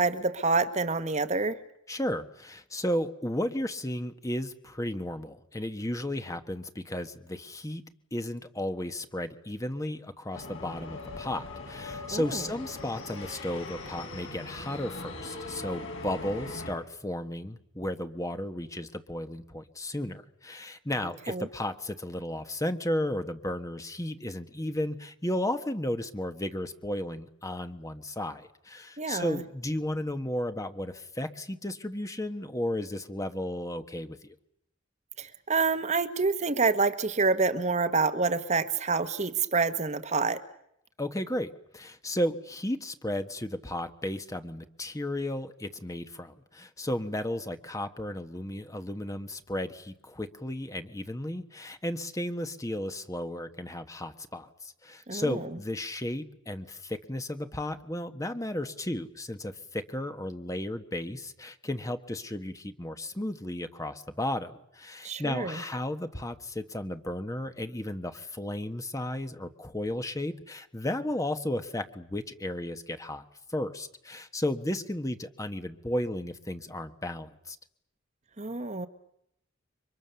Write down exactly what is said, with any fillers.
side of the pot than on the other? Sure. So, what you're seeing is pretty normal, and it usually happens because the heat isn't always spread evenly across the bottom of the pot. So, Oh, some spots on the stove or pot may get hotter first, so bubbles start forming where the water reaches the boiling point sooner. Now, if the okay. pot sits a little off center or the burner's heat isn't even, you'll often notice more vigorous boiling on one side. So, Yeah. do you want to know more about what affects heat distribution, or is this level okay with you? Um, I do think I'd like to hear a bit more about what affects how heat spreads in the pot. Okay, great. So, heat spreads through the pot based on the material it's made from. So, metals like copper and alumi- aluminum spread heat quickly and evenly, and stainless steel is slower and can have hot spots. So, Oh, the shape and thickness of the pot, well, that matters too, since a thicker or layered base can help distribute heat more smoothly across the bottom. Now, sure. how the pot sits on the burner and even the flame size or coil shape, that will also affect which areas get hot first. So, this can lead to uneven boiling if things aren't balanced. Oh.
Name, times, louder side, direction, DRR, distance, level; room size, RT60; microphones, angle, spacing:
voice 1, 0.0-1.6 12.1-12.4 21.3-21.5 29.0-29.4 35.2-40.4 55.1-55.4 65.0-65.6 78.4-78.9, right 4 dB, 35° right, 9 dB, 1.3 m, -27 dB
voice 2, 1.9-7.8 8.1-34.2 41.0-73.2 73.5-77.6, left 1 dB, 15° left, 8 dB, 1.3 m, -34 dB
sound 1, 10.3-16.7, left 2 dB, 70° left, 6.4 m, -40 dB
30.0 x 25.0 x 7.0 m, 0.74 s
head